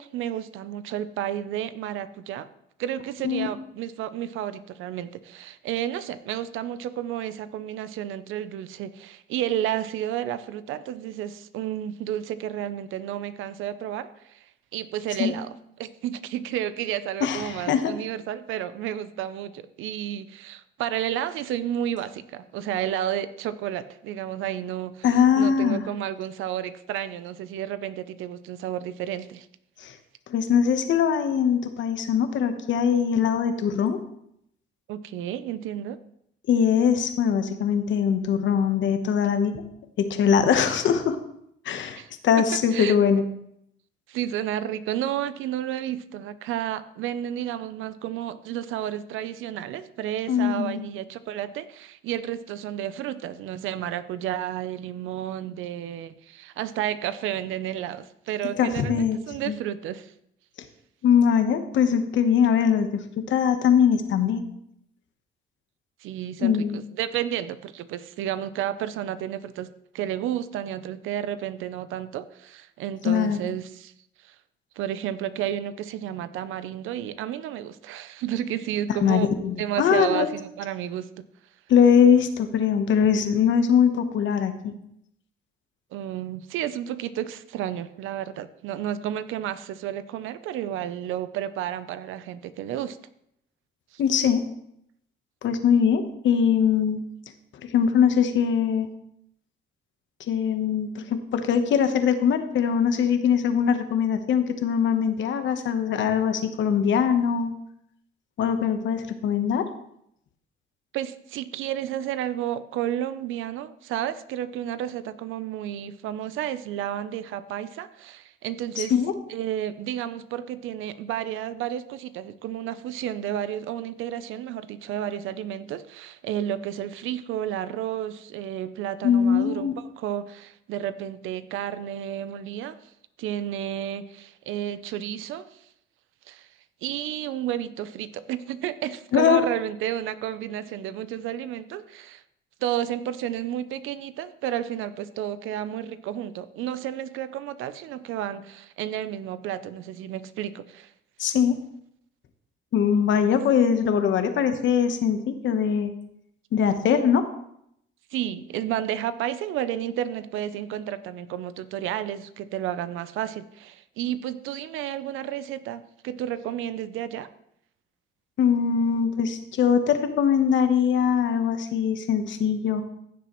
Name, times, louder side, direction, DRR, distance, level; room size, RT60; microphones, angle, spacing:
voice 1, 0.0-2.5 2.8-14.5 14.7-25.1 25.3-29.5 34.9-36.0 42.0-42.1 42.4-42.5 42.7-43.0 44.1-60.1 66.0-69.7 69.9-73.9 74.2-74.3 74.8-79.3 79.6-81.2 85.9-93.0 93.9-94.0 110.9-118.9 119.3-129.7 130.0-132.8 133.2-135.6 136.3-136.5 136.8-142.2 142.6-150.9 158.1-167.3, right 11 dB, 90° right, 14 dB, 0.6 m, -31 dB
voice 2, 17.2-17.9 25.0-25.8 29.8-29.9 30.3-34.0 36.5-39.6 40.0-41.2 41.6-43.2 50.3-50.9 58.6-59.2 59.5-59.6 61.0-64.4 66.4-66.8 73.0-73.4 79.0-80.3 81.7-84.7 94.0-94.4 95.4-97.0 97.6-98.9 100.3-107.5 108.4-109.7 118.8-119.1 129.0-129.7 139.1-139.4 151.2-151.6 152.7-155.9 156.5-157.3 168.4-172.8, left 7 dB, 70° left, 8 dB, 1.1 m, -22 dB
15.5 x 7.1 x 3.1 m, 0.75 s
cardioid pair, 90°, 20 cm